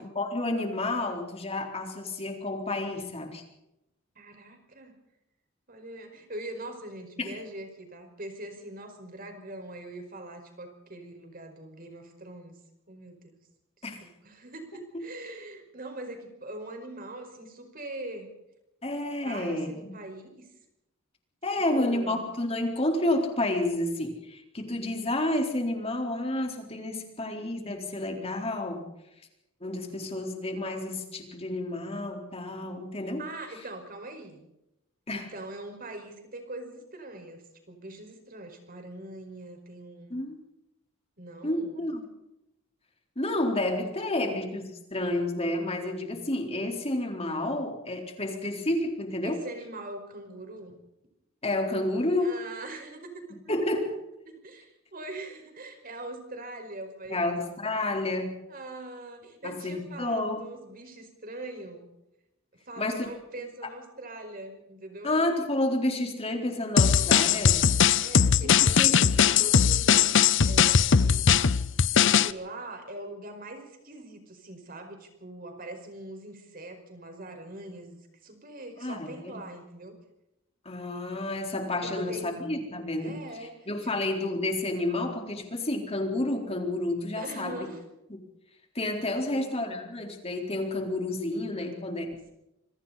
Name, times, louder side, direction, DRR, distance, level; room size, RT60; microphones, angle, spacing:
voice 1, 0.0-3.4 7.2-7.4 13.8-14.0 18.8-19.9 21.4-28.9 29.6-33.2 35.1-35.3 40.1-40.4 41.4-42.1 43.2-49.4 51.4-52.4 53.5-54.0 57.1-58.4 59.4-60.5 62.8-63.1 65.0-67.7 68.4-69.0 78.8-79.4 80.7-87.7 88.1-88.2 88.7-92.2, left 1 dB, 30° left, 3 dB, 4.0 m, -30 dB
voice 2, 4.1-4.9 5.7-12.5 12.9-13.4 13.8-13.9 14.2-18.3 19.2-20.5 21.7-22.3 33.2-34.5 35.1-40.2 41.2-41.7 44.1-44.4 49.2-50.8 52.2-53.4 54.4-57.4 58.5-61.9 62.6-65.2 68.0-71.7 72.2-80.0 81.8-82.4 83.0-83.9 87.2-87.8 89.2-89.5 91.6-91.7, right 2 dB, 45° right, 5 dB, 5.1 m, -42 dB
sound 1, 66.8-72.3, left 7 dB, 65° left, 0.7 m, -20 dB
27.0 x 24.5 x 4.2 m, 0.90 s
head